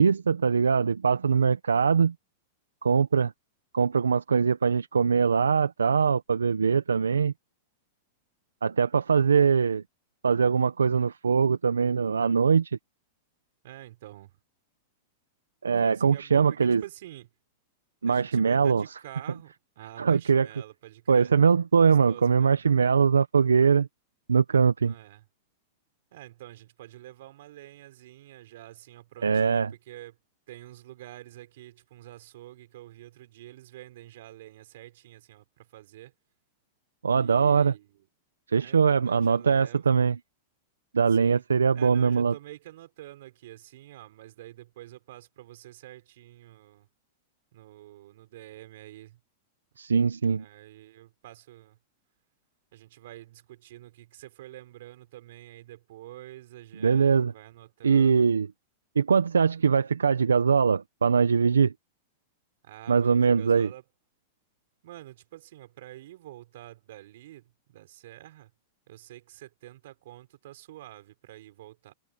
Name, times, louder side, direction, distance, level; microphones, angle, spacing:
voice 1, 0.0-2.1 2.8-3.3 3.7-7.3 8.6-9.8 10.2-12.8 15.6-16.8 18.0-18.8 20.0-20.5 21.1-23.9 24.3-24.9 29.2-29.7 37.0-37.7 38.5-40.2 40.9-42.3 49.8-50.4 56.8-57.3 57.8-58.5 58.9-61.7 62.9-63.7, right 6 dB, 90° right, 1.1 m, -22 dB
voice 2, 9.1-9.5 13.6-14.4 15.8-17.3 18.1-21.3 21.8-22.6 24.9-25.2 26.1-30.2 30.5-36.1 37.1-38.1 38.6-40.0 41.1-41.4 41.7-46.9 47.5-49.2 50.3-51.8 52.7-58.3 62.6-63.8 64.8-68.5 68.9-71.9, right 15 dB, 65° right, 5.8 m, -47 dB
hypercardioid pair, 105°, 0 cm